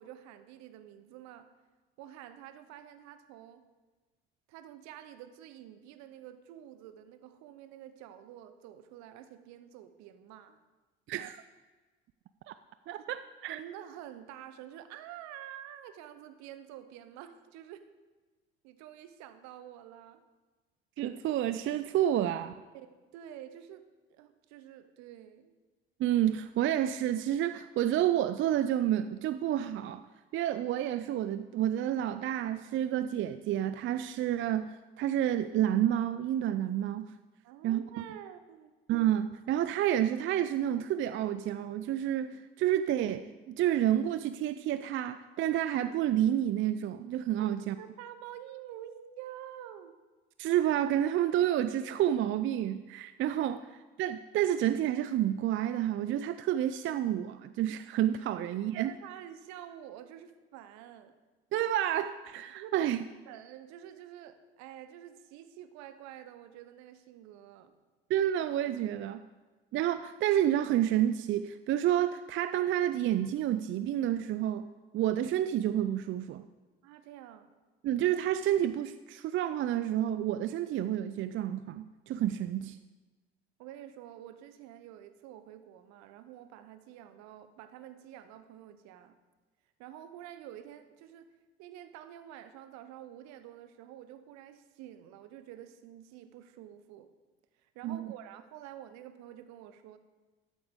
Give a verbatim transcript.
我就喊弟弟的名字嘛，我喊他就发现他从他从家里的最隐蔽的那个柱子的那个后面那个角落走出来，而且边走边骂，真的很大声，就是啊这样子边走边骂，就是你终于想到我了，吃醋了，吃醋了。对对，就是就是对。嗯，我也是。其实我觉得我做的就没就不好，因为我也是我的我的老大是一个姐姐，她是她是蓝猫，英短蓝猫，然后嗯，然后她也是她也是那种特别傲娇，就是就是得就是人过去贴贴她，但她还不理你那种，就很傲娇。大猫一模一样。是吧？感觉他们都有这臭毛病，然后。但但是整体还是很乖的哈，我觉得他特别像我，就是很讨人厌。他很像我，就是烦，对吧？哎，烦，就是就是哎，就是奇奇怪怪的，我觉得那个性格。真的，我也觉得。然后，但是你知道很神奇，比如说他当他的眼睛有疾病的时候，我的身体就会不舒服。啊，这样。嗯，就是他身体不出状况的时候，我的身体也会有一些状况，就很神奇。我跟你说，我之前有一次我回国嘛，然后我把他寄养到，把他们寄养到朋友家，然后忽然有一天，就是那天当天晚上早上五点多的时候，我就忽然醒了，我就觉得心悸不舒服，然后果然后来我那个朋友就跟我说，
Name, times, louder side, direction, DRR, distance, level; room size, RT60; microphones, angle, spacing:
voice 1, 0.0-1.5 2.0-3.7 4.5-10.6 13.5-17.9 18.6-20.2 22.7-22.9 23.1-25.5 37.4-38.7 47.4-47.5 47.8-49.9 58.5-61.1 62.5-62.7 63.3-67.8 76.8-77.5 83.6-89.2 89.8-91.3 91.6-97.1 97.6-100.0, right 11 dB, 60° right, 11 dB, 0.9 m, -48 dB
voice 2, 12.9-13.6 21.0-22.5 26.0-30.1 30.3-37.1 37.6-38.0 38.9-47.8 50.4-53.6 54.0-58.9 61.5-63.0 68.1-69.2 69.7-74.7 74.9-76.5 77.8-82.8 97.8-98.1, right 11 dB, 40° right, 12 dB, 0.4 m, -29 dB
12.5 x 8.3 x 3.7 m, 1.3 s
hypercardioid pair, 60°, 31 cm